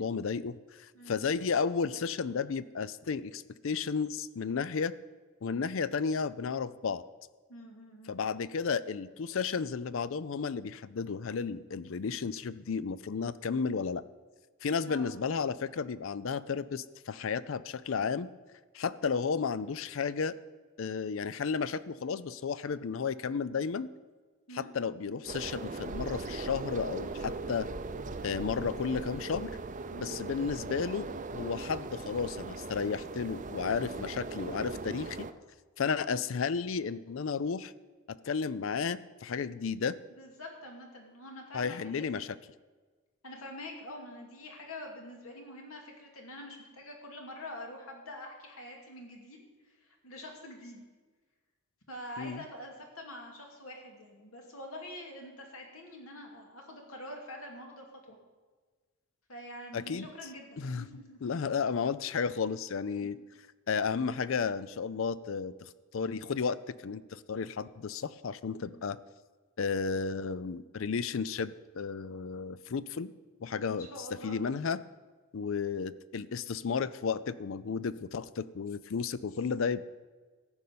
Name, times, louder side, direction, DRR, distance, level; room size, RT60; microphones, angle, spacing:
voice 1, 0.0-4.9 5.4-7.0 8.1-14.0 14.6-18.3 18.7-20.3 20.8-23.9 24.5-27.7 28.2-29.6 30.0-35.3 35.8-37.7 38.1-40.0 41.5-42.4 52.2-52.4 59.7-60.1 60.6-60.9 61.2-63.2 63.7-69.0 69.6-73.1 73.4-73.9 74.2-74.8 75.3-79.9, left 5 dB, 60° left, 16 dB, 0.4 m, -33 dB
voice 2, 7.5-8.3 14.8-15.1 24.5-24.7 29.9-30.1 40.2-42.2 43.2-49.5 49.8-50.8 51.9-58.2 59.3-61.3 63.0-63.2 68.6-68.8 73.7-74.4, left 1 dB, 80° left, 1 dB, 2.5 m, -46 dB
sound 1, 25.3-35.3, right 3 dB, 35° right, 0.5 m, -39 dB
14.5 x 5.4 x 8.5 m, 1.4 s
head